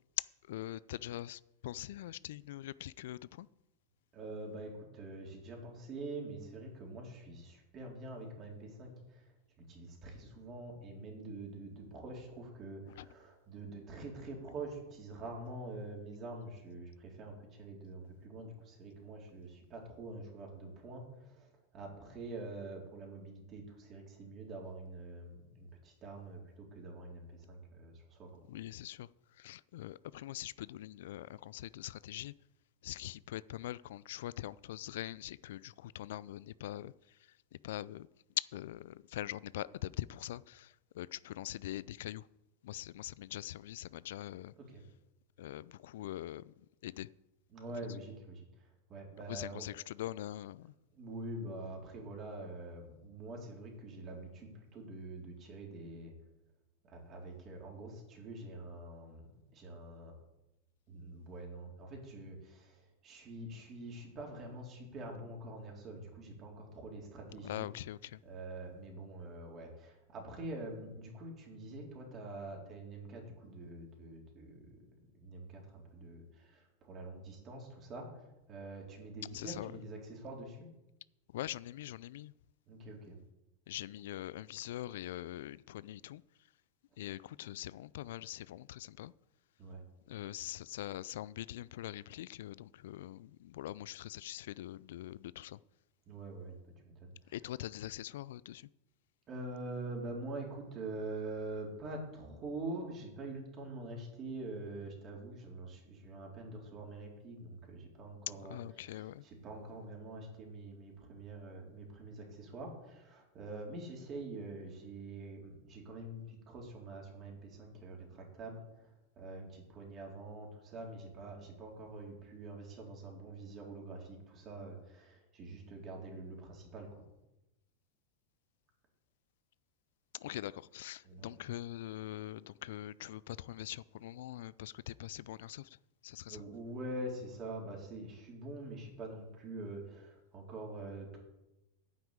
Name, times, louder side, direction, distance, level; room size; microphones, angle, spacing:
voice 1, 0.2-3.5 12.9-13.1 28.5-32.3 32.8-38.1 38.4-42.3 42.6-44.5 45.4-47.1 49.3-50.7 67.4-68.2 79.3-79.7 81.3-82.3 83.7-86.2 87.0-89.1 90.1-95.6 97.3-98.7 108.5-109.2 130.1-135.8 136.0-136.4, left 14 dB, 65° left, 0.3 m, -43 dB
voice 2, 4.1-28.4 44.7-44.8 47.5-49.6 50.9-56.1 56.8-59.2 59.5-60.1 60.9-67.7 68.2-74.8 75.1-80.7 82.7-83.2 89.6-89.8 96.1-96.6 96.9-97.1 99.3-127.0 131.0-131.3 136.3-141.2, right 2 dB, 35° right, 4.0 m, -45 dB
9.6 x 6.3 x 8.6 m
hypercardioid pair, 95°, 0 cm